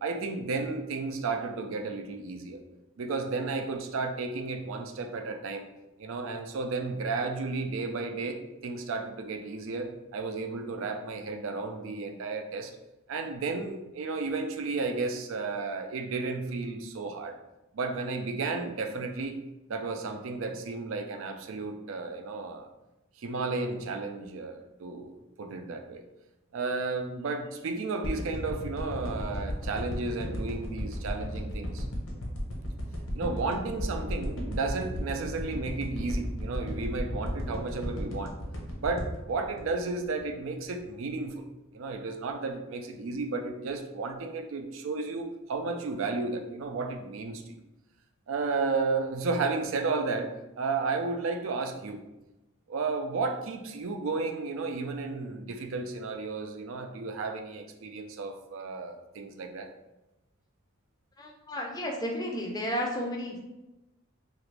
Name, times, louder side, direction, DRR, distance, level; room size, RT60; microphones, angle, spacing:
voice 1, 0.0-2.6 3.0-5.7 6.0-12.7 13.1-17.3 17.7-19.4 19.7-22.7 23.2-26.0 26.5-31.9 33.1-38.4 38.8-41.4 41.7-47.6 48.3-50.3 50.6-52.0 52.7-59.7, right 3 dB, 70° right, 5 dB, 0.4 m, -33 dB
sound 1, 28.0-40.4 40.8-40.9, equal, 80° left, 0.7 m, -34 dB
voice 2, 61.2-63.4, equal, 20° left, 0 dB, 0.4 m, -32 dB
2.9 x 2.5 x 3.2 m, 0.99 s
head